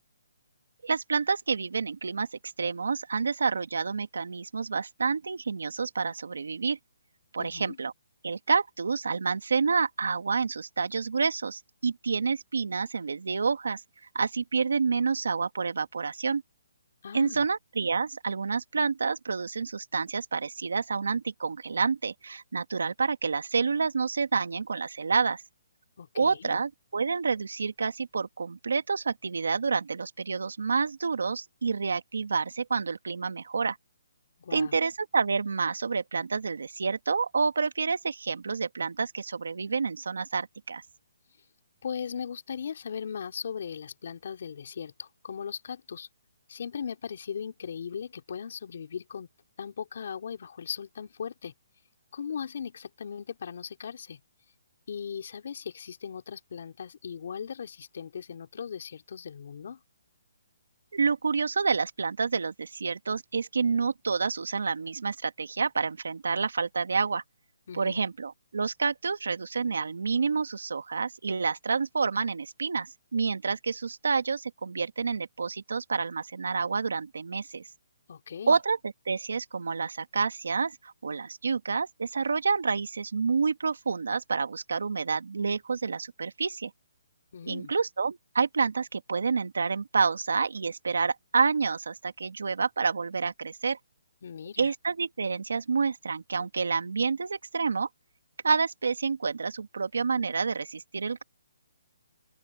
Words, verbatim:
Las plantas que viven en climas extremos han desarrollado mecanismos bastante ingeniosos para sobrevivir. Por Ujú. ejemplo, el cactus almacena agua en sus tallos gruesos y tiene espinas en vez de hojas, así pierden menos agua por evaporación. En Ah, zonas frías, algunas plantas producen sustancias parecidas a un anticongelante, natural para que las células no se dañen con las heladas. ok. Otras pueden reducir casi por completo su actividad durante los periodos más duros y reactivarse cuando el clima mejora. ¿Te Wow. interesa saber más sobre plantas del desierto o prefieres ejemplos de plantas que sobreviven en zonas árticas? Pues me gustaría saber más sobre las plantas del desierto, como los cactus. Siempre me ha parecido increíble que puedan sobrevivir con tan poca agua y bajo el sol tan fuerte. ¿Cómo hacen exactamente para no secarse? ¿Y sabes si existen otras plantas igual de resistentes en otros desiertos del mundo? Lo curioso de las plantas de los desiertos es que no todas usan la misma estrategia para enfrentar la falta de agua. Por Ujú. ejemplo, los cactus reducen al mínimo sus hojas y las transforman en espinas, mientras que sus tallos se convierten en depósitos para almacenar agua durante meses. Ok. Otras especies como las acacias o las yucas desarrollan raíces muy profundas para buscar humedad lejos de la superficie. Mm. Incluso hay plantas que pueden entrar en pausa y esperar años hasta que llueva para volver a crecer. Mira. Estas diferencias muestran que aunque el ambiente es extremo, cada especie encuentra su propia manera de resistir el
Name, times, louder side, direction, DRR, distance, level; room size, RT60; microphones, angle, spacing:
voice 1, 0.8-2.3 2.6-6.8 7.3-7.9 8.2-13.8 14.1-16.4 17.1-25.4 26.2-33.8 34.5-40.8 60.9-67.2 67.7-77.6 78.5-78.8 79.1-86.7 87.5-93.8 94.6-97.9 98.4-101.2, right 5 dB, 90° right, 1.8 m, -28 dB
voice 2, 7.4-7.8 17.0-17.5 26.0-26.6 34.4-34.8 41.8-46.1 46.5-49.3 49.6-51.5 52.1-54.2 54.9-59.8 67.7-68.0 78.1-78.6 87.3-87.7 94.2-94.7, left 7 dB, 50° left, 4.2 m, -38 dB
open air
hypercardioid pair, 170°, 0 cm